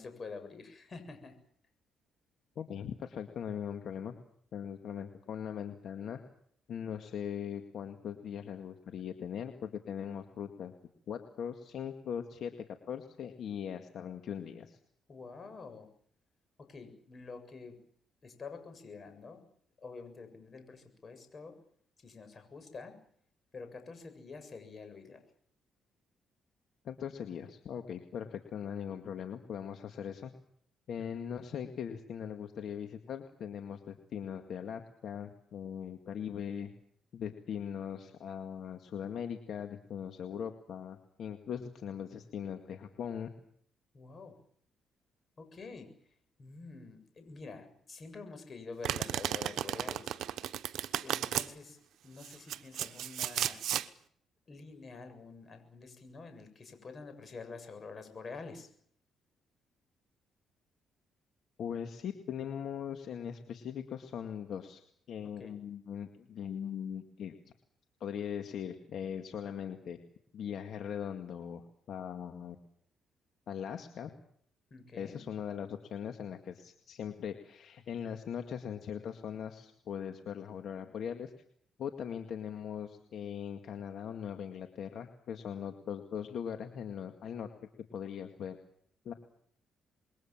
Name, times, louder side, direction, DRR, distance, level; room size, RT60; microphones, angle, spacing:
voice 1, 0.0-1.4 15.1-15.9 16.6-17.8 18.2-19.4 19.8-21.6 22.0-23.0 23.5-25.2 31.0-31.1 43.9-44.3 45.4-45.9 46.4-50.2 51.0-51.8 52.0-53.6 54.5-58.7 65.4-65.5 74.7-75.2, left 4 dB, 40° left, 8 dB, 7.4 m, -47 dB
voice 2, 2.6-4.1 4.5-6.2 6.7-10.7 11.1-12.5 12.9-14.8 26.8-30.3 30.9-36.7 37.1-43.3 61.6-64.8 65.1-67.3 68.0-70.0 70.3-71.6 71.9-72.6 73.5-74.1 75.0-81.3 81.8-87.5 87.9-88.6 89.0-89.1, left 8 dB, 65° left, 6 dB, 2.1 m, -40 dB
Domestic sounds home sounds, 48.8-51.5 52.2-53.9, right 11 dB, 75° right, 1.1 m, -34 dB
27.5 x 22.0 x 7.5 m, 0.63 s
cardioid pair, 85°, 0 cm